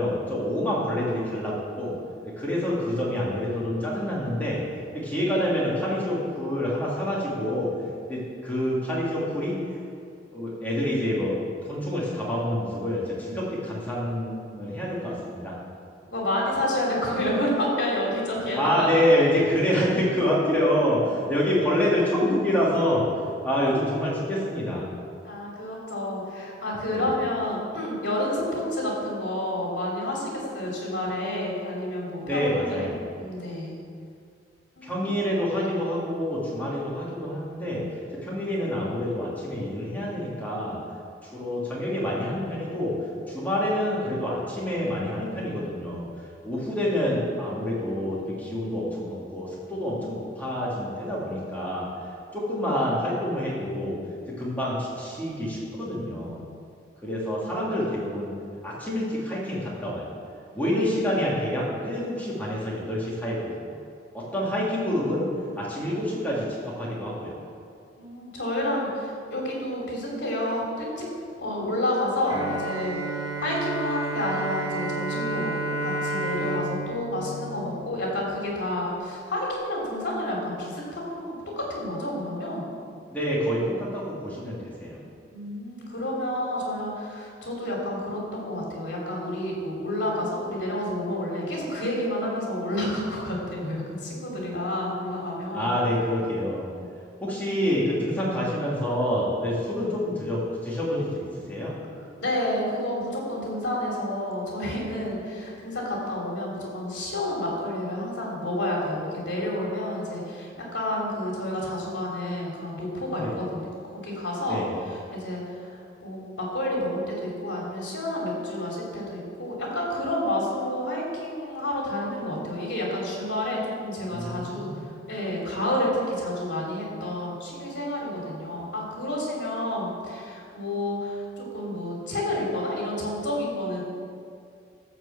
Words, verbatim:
저 오만 벌레들이 달라붙고 네 그래서 그 점이 안 그래도 좀 짜증 났는데 네 기회가 되면은 파리지옥 굴 하나 사 가지고 네 그 파리지옥 굴이 어 애들이 이제 뭐 곤충을 잡아먹는 모습을 진짜 지겹게 감상을 해야 될 것 같습니다. 어 많이 사셔야 될 거예요. 그러면 여기저기. 아 네. 이제 그래야 될 것 같아요. 여기 벌레들 천국이라서 아 요즘 정말 죽겠습니다. 아 그렇죠. 아 그러면 여름 스포츠 같은 거 많이 하시겠어요, 주말에? 아니면 뭐 네 평일에? 맞아요. 음 네. 평일에도 하기도 하고 주말에도 하기도 하는데 이제 평일에는 아무래도 아침에 일을 해야 되니까 주로 저녁에 많이 하는 편이고 주말에는 그래도 아침에 많이 하는 편이거든요. 오후 되면 아무래도 그 기온도 엄청 높고 습도도 엄청 높아지는 때다 보니까 쪼끔만 활동을 해도 이제 금방 지치기 쉽거든요. 그래서 사람들 대부분 아침 일찍 하이킹 갔다 와요. 모이는 시간이 한 대략 일곱 시 반 에서 여덟 시 사이거든요. 어떤 하이킹 그룹은 아침 일곱 시까지 집합하기도 하고요. 음 저희랑 여기도 비슷해요. 일찍 어 올라가서 이제 하이킹만 하는 게 아니라 이제 점심도 먹고 같이 내려가서 또 맛있는 거 먹고 약간 그게 다 하이킹이랑 등산이랑 약간 비슷한 똑같은 거죠, 그러면? 네. 거의 똑같다고 보시면 되세요. 음 그러면 저야 저도 약간 그랬던 것 같아요. 약간 우리 뭐 올라가서 "우리 내려가서 뭐 먹을래?" 계속 그 얘기만 하면서 올라간 것 같아요, 약간 친구들이랑 올라가면. 아 네 그러게요. 혹시 그 등산 가시면서 네 술은 쪼끔 드려 드셔 보신 적 있으세요? 네. 그거 무조건 등산에서 저희는 등산 갔다 오면 무조건 시원한 막걸리를 항상 먹어야 돼요. 이렇게 내려오면 이제 약간 그 저희가 자주 가는 그런 노포가 네. 있거든요. 거기 가서 네. 이제 뭐 막걸리 먹을 때도 있고 아니면 시원한 맥주 마실 때도 있고 약간 그런 맛으로 하이킹하러 다니는 것 같아요. 이게 약간 주말에 쪼끔 제가 자주 음. 예 가을에 특히 자주 많이 했던 취미 생활이거든요. 아 그러시면 뭐 쪼끔 뭐 책을 읽거나 이런 정적인 거는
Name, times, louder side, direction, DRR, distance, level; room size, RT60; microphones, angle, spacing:
voice 1, 0.0-1.9 2.2-4.6 4.9-7.7 8.1-9.6 10.3-15.6 18.5-23.1 23.4-24.9 26.9-27.1 32.2-33.0 34.8-37.8 38.2-40.8 41.2-43.0 43.3-46.1 46.4-51.9 52.3-54.0 54.3-56.4 57.0-58.3 58.6-60.1 60.5-63.8 64.1-65.3 65.6-67.3 83.1-85.0 95.5-96.7 97.2-101.7 113.2-113.3 114.5-114.7 124.1-124.8, equal, 10° left, -6 dB, 2.5 m, -27 dB
voice 2, 16.1-18.9 25.2-32.9 33.2-33.8 34.8-35.1 57.0-57.6 68.0-71.1 71.4-73.0 73.4-82.6 85.3-95.8 97.2-97.5 102.2-113.7 114.0-124.7 125.1-133.8, left 1 dB, 65° left, -3 dB, 3.0 m, -30 dB
Bowed string instrument, 72.3-78.4, right 2 dB, 20° right, 2.4 m, -31 dB
12.5 x 4.8 x 7.3 m, 2.3 s
head